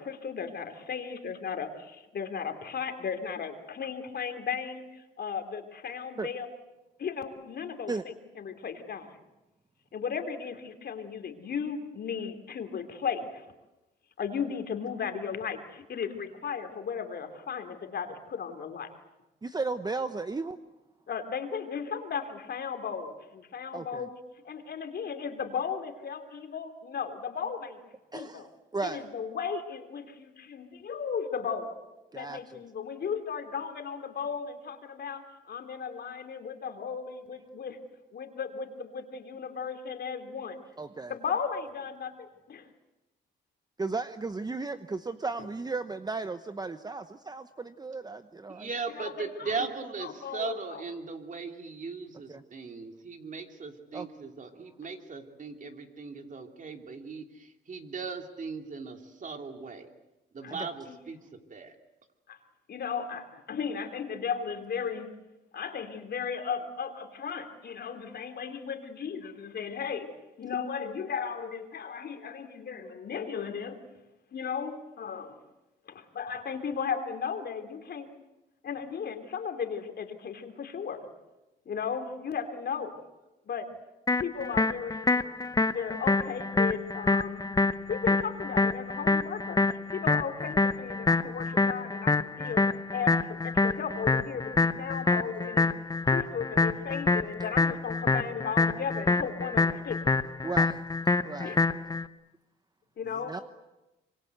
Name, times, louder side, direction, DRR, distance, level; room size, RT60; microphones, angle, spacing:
voice 1, 0.0-6.5 7.0-9.2 9.9-13.4 14.2-18.9 21.1-24.2 24.4-27.8 28.1-28.5 28.8-31.7 32.1-37.8 38.1-40.6 41.1-42.7 45.4-45.5 49.0-49.7 50.0-50.8 60.4-60.6 60.9-61.0 62.3-62.4 62.7-65.1 65.5-70.1 70.4-73.8 74.3-75.4 75.9-78.1 78.6-81.0 81.6-82.9 83.5-83.7 84.2-85.1 85.6-87.4 87.9-89.6 89.9-92.6 92.9-95.7 96.0-100.0 101.4-101.6 103.0-103.4, left 6 dB, 55° left, 6 dB, 3.3 m, -35 dB
voice 2, 19.4-20.6 23.7-24.1 28.1-29.0 32.1-32.6 40.8-41.1 43.8-48.7 52.3-52.4 53.9-54.1 60.5-60.7 100.4-100.8 101.2-101.6 103.1-103.4, right 3 dB, 20° right, 10 dB, 0.9 m, -35 dB
voice 3, 48.5-59.9 60.3-61.7, right 4 dB, 40° right, 5 dB, 2.9 m, -38 dB
sound 1, 84.1-102.1, left 3 dB, 20° left, 0.8 m, -26 dB
25.5 x 24.0 x 8.0 m, 1.0 s
cardioid pair, 90°, 20 cm